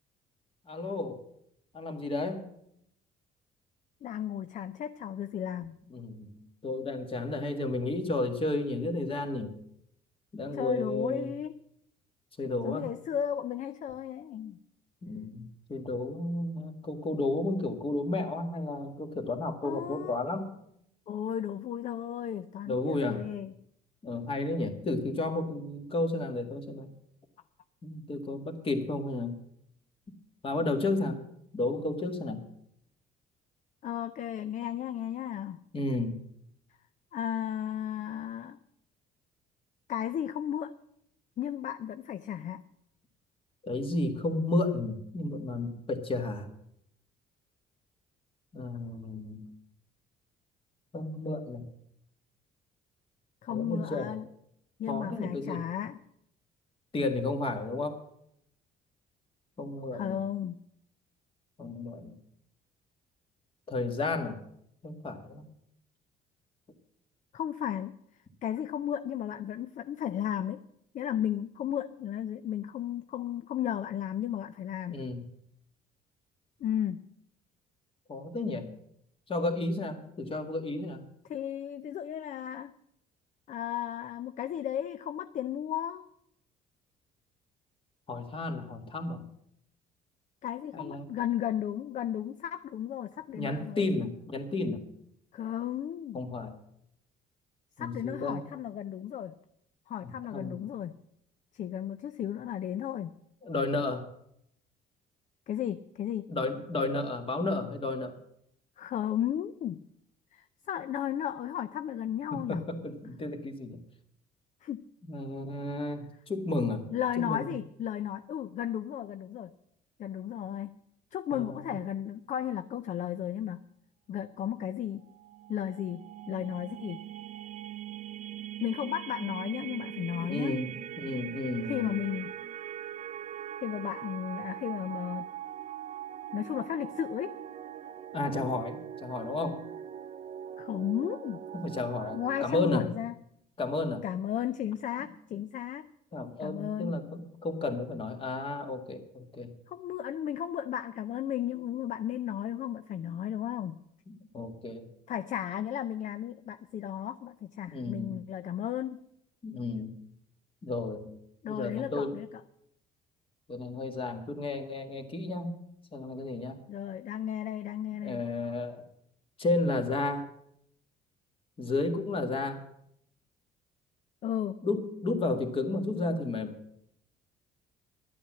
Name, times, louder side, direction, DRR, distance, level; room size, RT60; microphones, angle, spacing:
voice 1, 0.7-1.2 1.7-2.5 5.9-6.4 6.6-9.6 10.3-11.3 12.4-12.8 15.0-20.6 22.7-23.3 24.0-26.9 27.8-29.4 30.1-30.2 30.4-31.2 31.5-32.4 35.7-36.2 43.6-46.5 48.5-49.5 50.9-51.7 53.5-54.1 54.9-55.6 56.9-58.0 59.6-60.2 61.6-62.1 63.7-64.4 64.8-65.4 74.9-75.2 78.1-78.7 79.3-81.0 88.1-89.2 90.7-91.1 93.4-94.8 96.1-96.5 97.8-98.4 100.0-100.6 103.4-104.1 106.3-108.2 112.3-113.8 115.1-117.5 121.3-121.8 130.2-132.0 138.1-139.6 141.5-142.9 143.6-144.0 146.1-149.5 154.1-154.9 157.7-158.2 159.4-160.0 160.6-161.1 161.5-162.2 163.5-165.6 165.9-166.6 168.0-168.8 169.4-170.3 171.6-172.6 174.6-176.6, left 2 dB, 30° left, 6 dB, 1.8 m, -32 dB
voice 2, 4.0-5.8 10.5-11.5 12.6-14.6 19.6-20.3 21.1-23.5 33.8-35.6 37.1-38.6 39.9-40.7 41.4-42.6 53.4-54.3 54.8-56.0 59.9-60.6 67.3-67.9 68.4-70.6 70.9-75.0 76.6-77.0 81.3-82.7 83.5-86.0 90.4-93.9 95.3-96.2 97.8-99.4 99.9-101.0 101.5-103.1 105.5-106.3 108.8-109.8 110.3-112.6 114.6-114.8 116.9-119.5 120.0-120.7 121.1-123.6 124.1-125.1 125.5-126.0 126.3-127.0 128.6-130.6 131.6-132.3 133.6-135.3 136.3-137.3 140.6-141.4 142.1-143.1 144.0-145.9 146.4-146.9 149.7-153.8 155.1-159.0 161.4-162.3 166.7-168.2 174.2-174.6, left 10 dB, 50° left, 12 dB, 0.5 m, -34 dB
sound 1, 124.9-142.5, right 10 dB, 45° right, 0.6 m, -42 dB
11.5 x 8.6 x 7.5 m, 0.74 s
cardioid pair, 110°, 17 cm